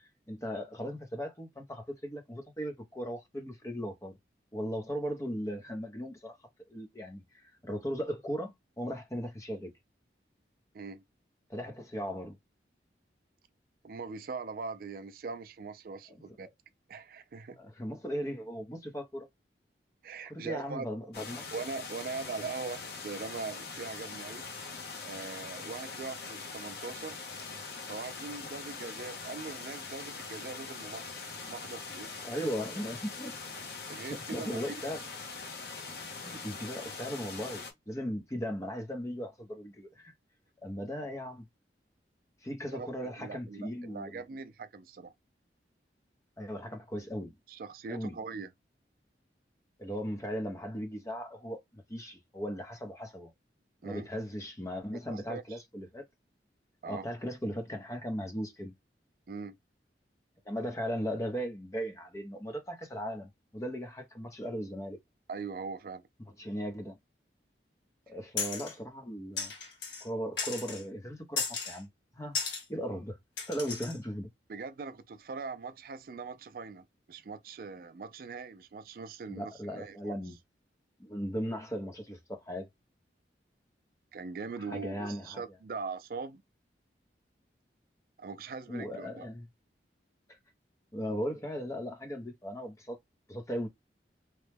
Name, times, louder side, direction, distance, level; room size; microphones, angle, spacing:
voice 1, 0.3-4.2 4.5-6.4 6.7-9.7 11.5-12.4 16.4-16.5 17.6-19.3 20.3-21.4 32.2-33.3 34.1-35.0 36.2-40.1 40.6-41.5 42.4-44.2 46.4-47.3 47.9-48.2 49.8-53.3 53.8-56.0 56.9-58.7 60.5-65.0 66.4-67.0 68.1-69.5 70.0-71.9 72.1-73.2 73.5-74.3 79.3-80.4 81.0-82.7 84.7-85.4 88.7-89.5 90.9-93.0 93.3-93.7, equal, 15° left, 0.7 m, -37 dB
voice 2, 13.8-16.5 16.9-17.6 20.0-20.9 21.5-22.8 23.0-24.4 25.0-27.2 27.9-31.1 31.5-32.2 33.9-34.6 42.7-45.1 47.5-48.5 53.8-54.1 54.9-55.6 56.8-57.1 59.3-59.5 65.3-66.0 74.5-80.2 84.1-86.4 88.2-89.3, right 4 dB, 55° right, 0.4 m, -41 dB
sound 1, 21.1-37.7, left 4 dB, 60° left, 0.8 m, -42 dB
sound 2, 68.4-68.7 69.4-70.1 70.4-70.8 71.4-71.8 72.3-72.6 73.4-74.0, left 5 dB, 85° left, 1.2 m, -35 dB
3.0 x 2.2 x 3.3 m
head